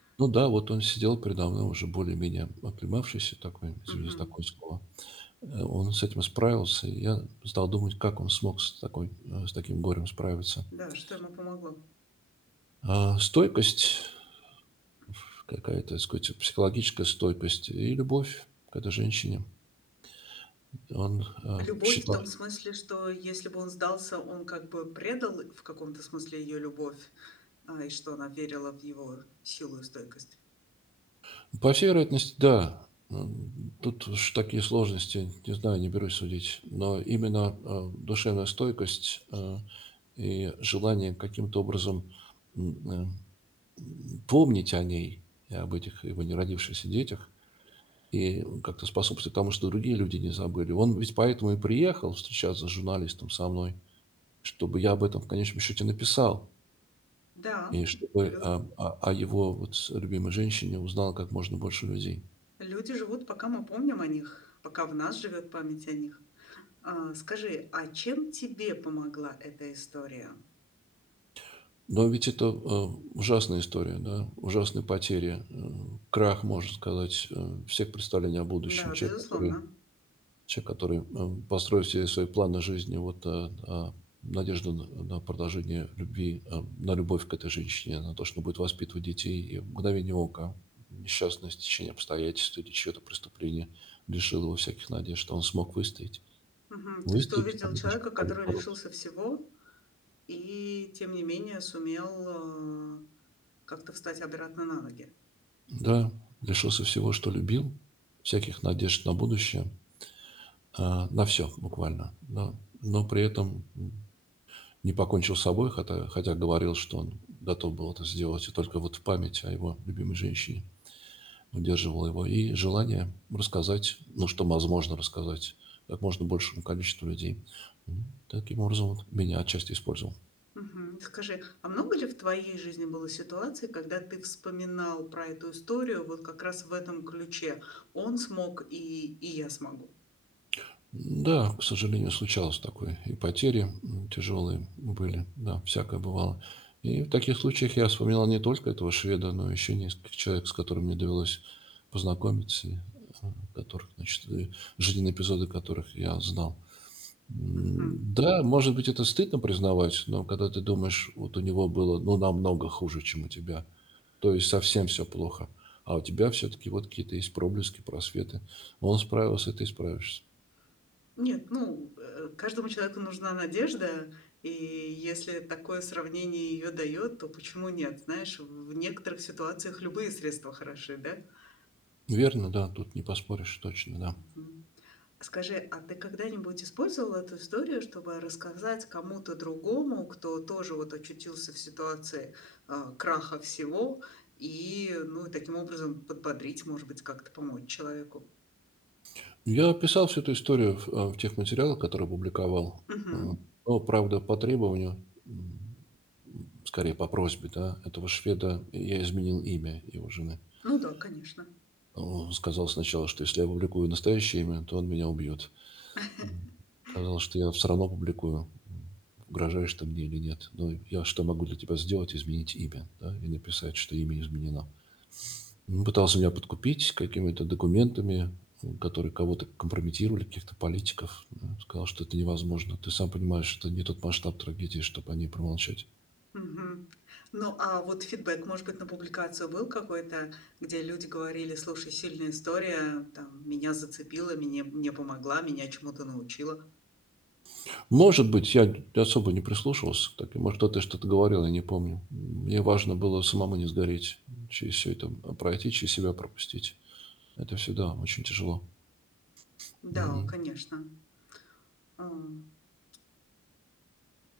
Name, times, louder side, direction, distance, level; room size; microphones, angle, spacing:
voice 1, 0.2-10.6 12.8-14.4 15.1-18.4 18.7-19.4 20.0-20.5 20.9-22.2 31.2-39.9 40.2-43.2 43.8-45.2 45.5-47.3 48.1-53.7 54.4-56.4 57.7-62.2 71.4-71.6 71.9-79.6 80.5-83.9 84.2-90.5 90.9-96.1 97.1-98.6 105.7-106.1 106.4-107.7 108.2-109.7 110.0-114.0 114.5-130.1 140.5-163.6 164.2-170.2 182.1-184.2 199.0-202.8 203.1-203.4 203.7-205.0 205.3-205.7 206.3-206.5 206.7-210.4 211.9-216.0 216.9-218.9 219.3-224.6 225.1-228.3 228.6-235.8 247.5-258.6 259.6-260.3, right 3 dB, 25° right, 0.5 m, -30 dB
voice 2, 3.9-4.3 10.7-11.8 21.6-30.2 57.4-57.8 58.2-58.5 62.6-70.4 78.7-79.7 96.7-99.4 100.3-103.0 103.7-105.1 130.6-139.9 157.6-158.0 171.2-181.6 184.1-184.5 184.8-198.2 202.9-203.3 210.6-211.5 216.0-216.3 216.8-217.1 236.3-236.8 237.1-246.6 259.8-260.9 261.3-261.4 262.0-262.4, left 2 dB, 85° left, 3.5 m, -36 dB
13.5 x 6.7 x 8.1 m
head